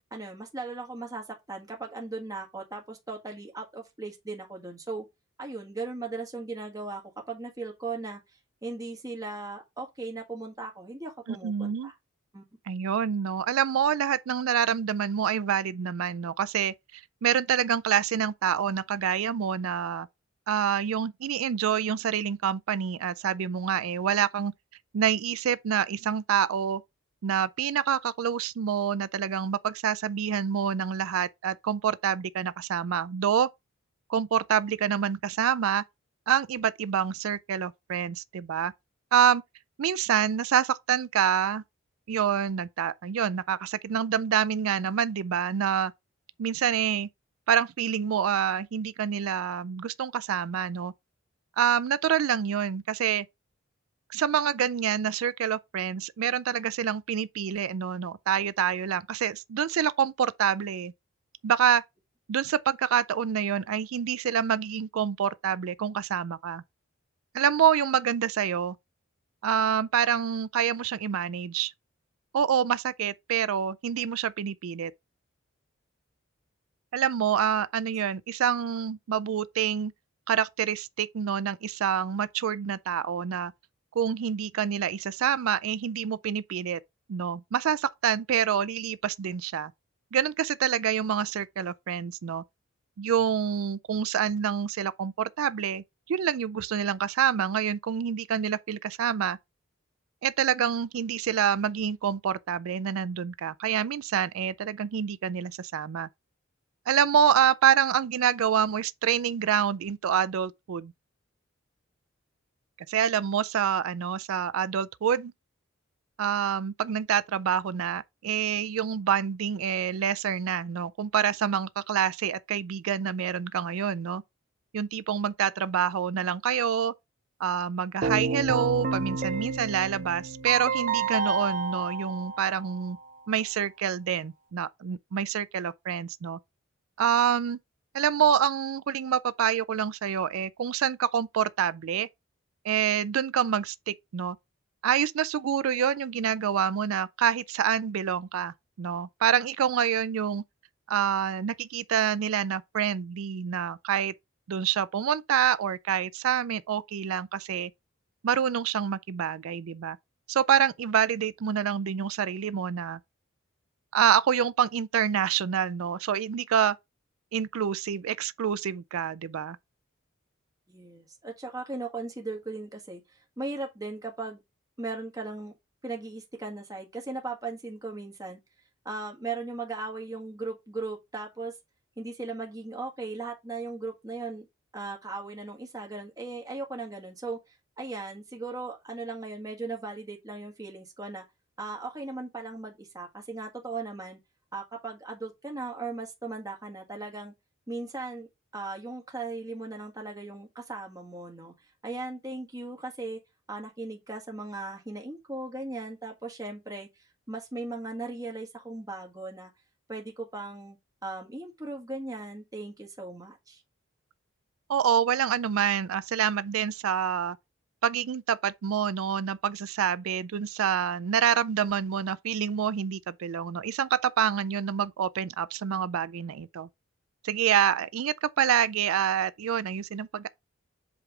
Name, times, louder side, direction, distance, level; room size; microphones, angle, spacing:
voice 1, 0.1-5.1 5.4-11.9 12.3-12.4 170.7-174.4 174.8-175.5 175.8-178.4 178.8-181.6 182.0-184.5 184.7-191.2 191.6-194.2 194.5-197.3 197.7-198.3 198.5-201.5 201.8-203.2 203.5-206.9 207.3-209.5 209.9-210.8 211.0-213.6, right 3 dB, 15° right, 1.5 m, -37 dB
voice 2, 11.3-11.9 12.7-20.1 20.5-24.5 24.9-26.8 27.2-33.5 34.1-35.8 36.3-38.7 39.1-39.4 39.8-41.6 42.1-45.9 46.4-47.1 47.5-50.9 51.6-53.3 54.1-60.9 61.4-61.8 62.3-66.6 67.3-68.8 69.4-71.7 72.3-74.9 76.9-79.9 80.3-83.5 84.0-86.8 87.1-89.7 90.1-92.4 93.0-99.4 100.2-106.1 106.9-110.9 112.9-115.3 116.2-124.2 124.7-126.9 127.4-133.0 133.3-136.4 137.0-137.6 137.9-142.1 142.6-144.4 144.8-150.4 150.9-154.1 154.5-157.7 158.2-160.0 160.3-163.0 163.9-166.8 167.3-169.6 214.7-217.4 217.8-226.7 227.2-230.3, right 8 dB, 85° right, 0.4 m, -27 dB
Keyboard (musical), 128.0-133.0, right 4 dB, 40° right, 0.7 m, -30 dB
7.8 x 3.3 x 4.8 m
head